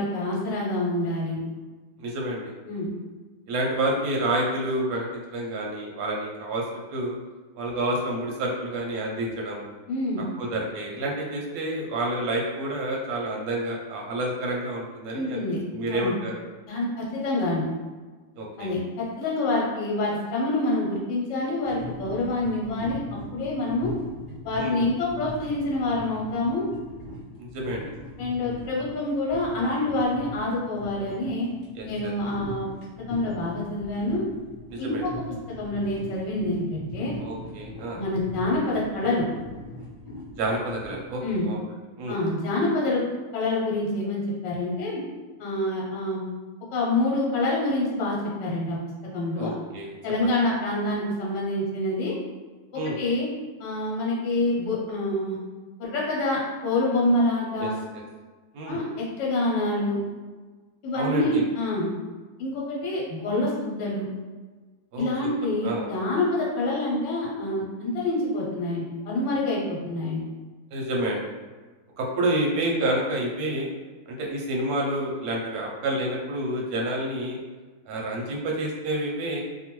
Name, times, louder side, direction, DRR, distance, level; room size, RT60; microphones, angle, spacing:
voice 1, 0.0-1.4 2.7-2.9 9.9-10.3 15.1-15.6 15.9-16.2 16.7-17.7 18.6-23.0 23.3-23.9 24.4-26.6 28.2-31.5 31.8-32.7 33.1-34.2 34.8-35.1 35.6-37.1 37.9-39.2 41.2-41.5 42.1-43.0 43.3-45.0 45.4-46.3 46.7-48.8 49.1-49.5 50.0-52.1 52.8-53.3 53.6-55.4 55.8-57.7 58.6-60.0 60.8-61.9 62.4-64.1 65.0-70.2, left 2 dB, 85° left, -4 dB, 1.3 m, -26 dB
voice 2, 2.0-2.4 3.5-6.6 6.9-7.2 7.6-9.6 10.4-15.4 15.7-16.4 18.4-18.7 24.6-24.8 27.4-27.8 31.7-32.1 34.7-35.0 37.2-38.0 40.4-41.6 42.0-42.2 49.4-49.9 50.2-50.3 52.7-53.0 57.6-57.7 58.5-58.8 60.9-61.4 64.9-65.1 65.6-65.9 70.7-71.2 72.0-73.7 74.1-77.4 77.9-79.4, right 1 dB, 70° right, -1 dB, 0.9 m, -29 dB
sound 1, 21.6-41.4, left 1 dB, 55° left, 0.4 m, -41 dB
2.8 x 2.2 x 3.0 m, 1.3 s
omnidirectional pair, 1.9 m